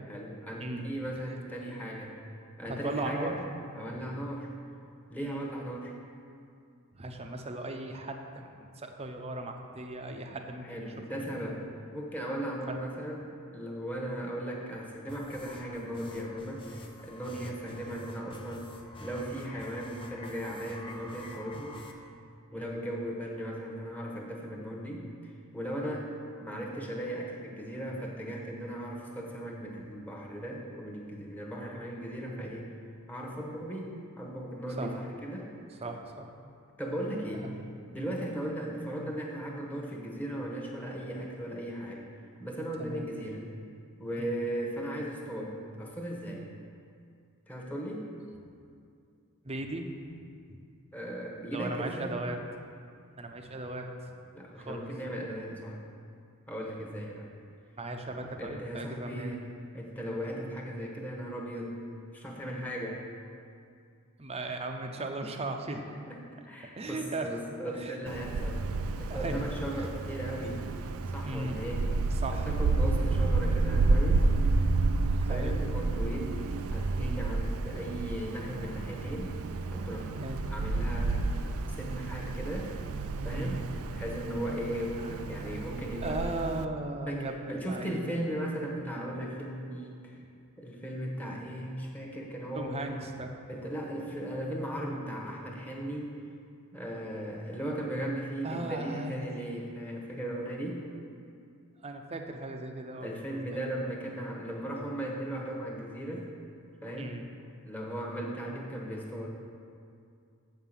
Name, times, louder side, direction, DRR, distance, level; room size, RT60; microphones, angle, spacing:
voice 1, 0.1-2.1 2.6-3.4 3.7-4.5 5.1-5.9 10.6-11.6 11.9-18.7 19.0-21.8 22.5-26.1 26.4-32.7 33.1-35.5 35.8-36.0 36.8-37.5 37.9-42.1 42.4-43.5 44.0-46.5 47.5-48.1 50.9-52.2 54.3-55.8 56.5-57.3 58.4-59.4 59.7-61.8 62.1-63.0 66.1-66.2 66.4-68.7 69.0-70.7 71.1-71.9 72.3-74.3 75.3-76.4 76.7-79.3 79.7-80.2 80.5-82.7 83.2-86.2 87.1-90.2 90.6-92.9 93.5-96.1 96.7-100.8 103.0-106.3 106.8-107.1 107.6-109.3, right 1 dB, 5° left, -2 dB, 1.1 m, -37 dB
voice 2, 2.6-3.4 5.2-5.4 6.9-8.5 8.8-11.3 12.7-12.8 17.3-17.6 22.6-22.7 34.8-34.9 35.8-36.3 37.4-37.5 37.9-38.1 42.8-43.1 44.2-44.4 49.4-49.8 50.5-50.6 51.5-52.4 53.2-53.9 54.6-54.9 57.8-59.4 62.4-62.6 64.2-65.9 66.6-67.3 67.6-68.0 69.1-69.4 69.7-69.9 71.2-71.6 72.1-72.5 75.2-75.5 76.9-77.2 80.2-80.4 83.3-83.6 85.0-85.1 85.4-85.6 86.0-88.2 92.5-93.3 98.4-99.2 101.8-103.7 107.0-107.2, right 2 dB, 30° right, 4 dB, 0.6 m, -37 dB
sound 1, 15.1-21.9, left 1 dB, 25° left, 0.6 m, -47 dB
Wind, 68.1-86.6, right 3 dB, 70° right, 0.4 m, -30 dB
7.2 x 5.6 x 7.4 m, 2.4 s
head